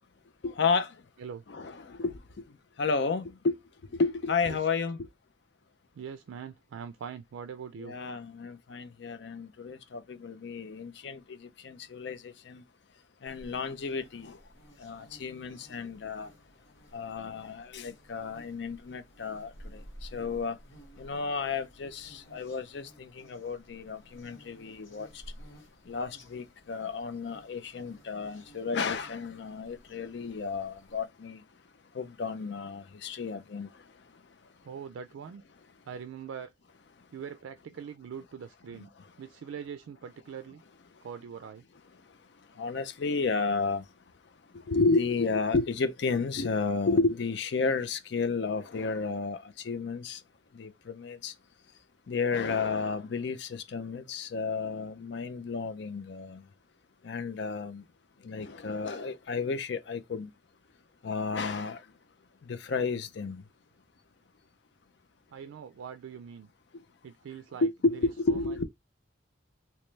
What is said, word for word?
Hi, Hello. hello. Hi, how are you? Yes, man, I am fine. What about you? Yeah, I'm fine here. And today's topic will be ancient Egyptian civilization and longevity, uh, achievements, and uh, uh, like uh, in internet uh, today. So uh, you know, I have just I was just thinking about the documentary we watched last week uh, on uh, ancient uh, civilization. Uh, it really uh, got me hooked on uh, history again. Oh, that one? I remember you were practically glued to the screen. Which civilization particularly caught your eye? Honestly, uh, the uh, Egyptians, uh, the sheer scale of their uh, achievements, the pyramids, their uh, belief system, it's uh, mind-blogging. Uh, and um like, uh, I, I wish I could uh, diffrise them. I know what do you mean. It feels like there is so much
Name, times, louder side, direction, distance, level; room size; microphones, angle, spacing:
voice 1, 0.4-0.9 1.5-2.2 2.8-3.6 3.9-5.1 7.8-11.4 11.6-12.6 13.2-14.4 14.8-16.3 16.9-19.8 20.1-20.6 21.0-25.1 25.9-31.4 31.9-33.7 42.6-43.8 44.5-50.2 50.5-51.3 52.1-56.4 57.0-57.8 58.2-60.3 61.0-61.8 62.4-63.4 67.6-68.6, left 4 dB, 60° left, 0.5 m, -32 dB
voice 2, 5.9-7.9 34.6-35.4 35.9-36.5 37.1-38.9 39.2-40.6 41.0-41.7 65.3-66.5 67.0-68.6, right 7 dB, 85° right, 0.3 m, -42 dB
sound 1, 13.2-31.1, equal, 90° left, 1.7 m, -54 dB
3.2 x 2.9 x 3.1 m
head